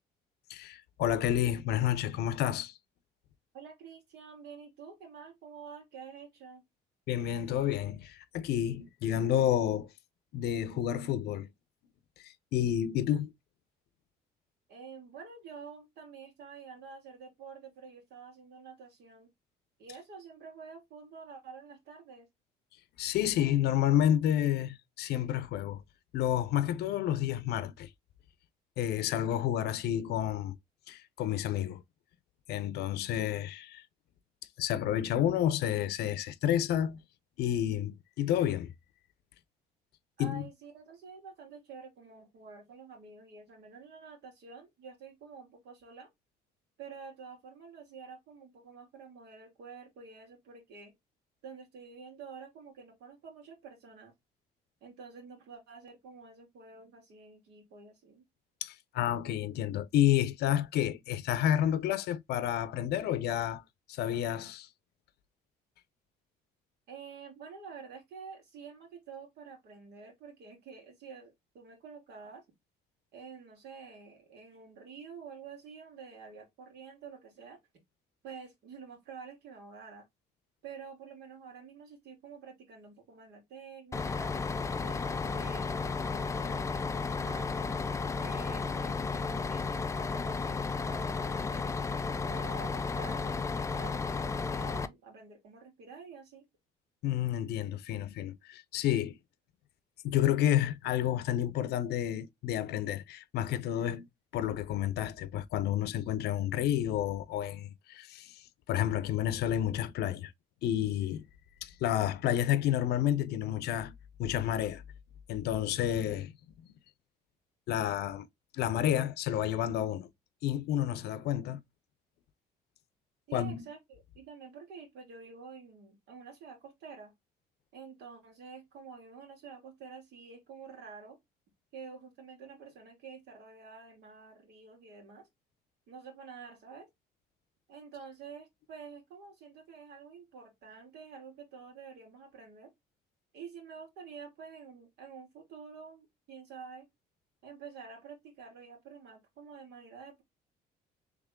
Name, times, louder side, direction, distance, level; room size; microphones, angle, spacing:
voice 1, 0.5-2.8 7.1-9.9 10.3-11.5 12.2-13.3 23.0-25.8 26.1-27.9 28.8-30.6 30.9-31.8 32.5-33.8 34.6-37.0 37.4-38.7 40.2-40.4 58.6-63.6 63.9-64.7 97.0-99.2 100.0-104.1 104.3-110.3 110.6-111.2 111.6-113.9 114.2-114.8 115.3-116.3 116.6-116.7 117.7-118.3 118.5-120.1 120.4-121.6 123.3-123.7, left 11 dB, 75° left, 0.6 m, -30 dB
voice 2, 3.5-6.6 14.7-19.3 19.8-22.3 40.2-46.1 46.8-50.9 51.4-54.1 54.8-58.2 66.9-72.4 73.1-77.6 78.2-80.1 80.6-84.3 84.8-87.8 88.2-91.7 92.2-96.4 123.3-127.1 127.7-131.2 131.7-135.3 135.9-136.9 137.7-142.7 143.3-146.9 147.4-150.2, right 5 dB, 75° right, 2.3 m, -49 dB
Bus, 83.9-94.9, left 4 dB, 15° left, 0.4 m, -33 dB
3.5 x 3.3 x 3.6 m
cardioid pair, 110°, 17 cm